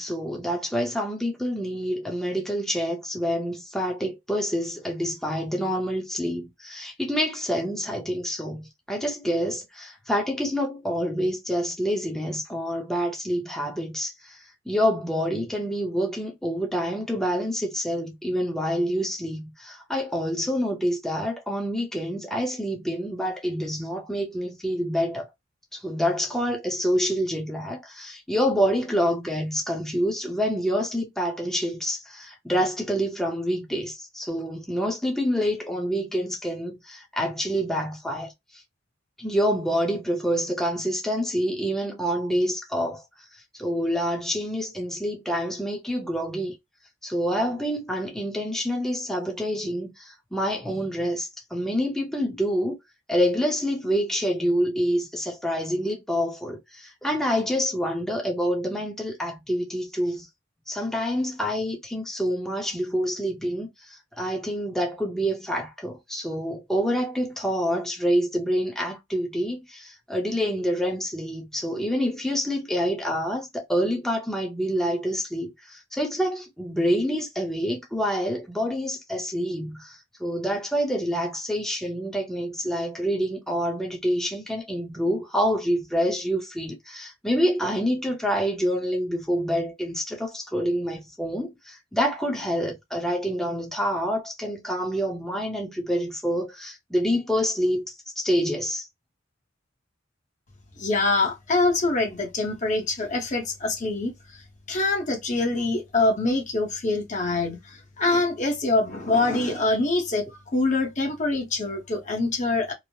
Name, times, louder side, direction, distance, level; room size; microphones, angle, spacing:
voice 1, 0.0-14.4 14.7-25.3 25.7-38.3 39.2-43.0 43.5-46.5 47.0-52.8 53.1-60.3 60.7-97.8 98.2-98.9, equal, ahead, 0.7 m, -27 dB
voice 2, 100.8-104.1 104.7-110.3 110.5-112.7, left 2 dB, 40° left, 0.8 m, -24 dB
3.0 x 2.0 x 2.7 m
head